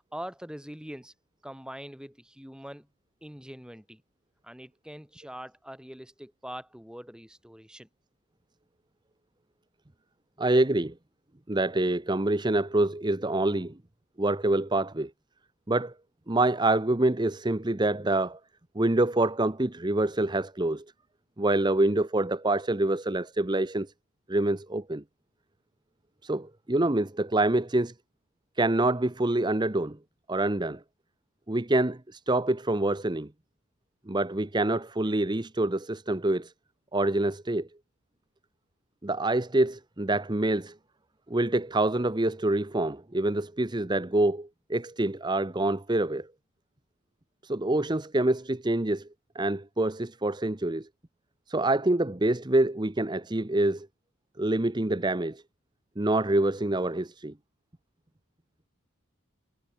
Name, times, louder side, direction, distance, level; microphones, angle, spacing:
voice 1, 0.1-1.1 1.4-2.9 3.2-4.0 4.4-7.9, equal, 5° right, 6.6 m, -43 dB
voice 2, 10.4-10.9 11.5-13.7 14.2-15.1 15.7-15.9 16.3-18.4 18.7-20.8 21.4-23.9 24.3-25.0 26.2-27.9 28.6-30.0 30.3-30.8 31.5-33.3 34.1-36.5 36.9-37.7 39.0-40.7 41.3-46.3 47.4-49.1 49.3-50.9 51.5-53.9 54.4-55.4 56.0-57.3, right 2 dB, 20° right, 0.8 m, -26 dB
head